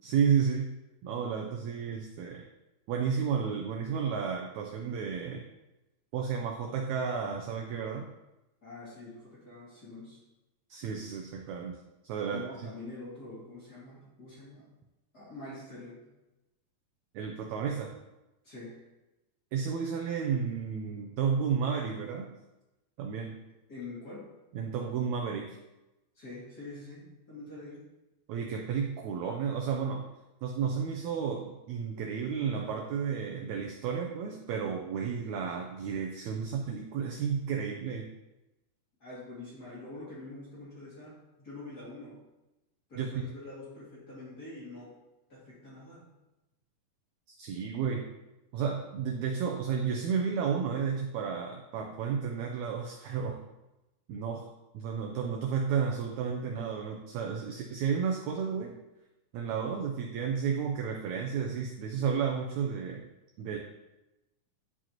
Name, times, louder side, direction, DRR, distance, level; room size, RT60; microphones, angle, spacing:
voice 1, 0.0-0.7 1.0-2.4 2.9-5.4 6.1-8.1 10.7-11.8 12.0-12.5 17.1-17.9 19.5-22.3 23.0-23.4 24.5-25.6 28.3-30.1 30.4-38.1 42.9-43.3 47.4-48.1 48.5-53.4 54.1-54.5 54.7-58.7 59.3-63.1 63.4-63.6, right 6 dB, 80° right, 1 dB, 1.7 m, -32 dB
voice 2, 8.6-10.2 12.3-14.7 15.1-16.1 18.4-18.8 23.7-24.3 26.1-27.8 39.0-42.2 42.9-44.9 45.3-46.1, left 2 dB, 30° left, -8 dB, 2.3 m, -45 dB
11.0 x 4.8 x 2.9 m, 0.99 s
omnidirectional pair, 3.9 m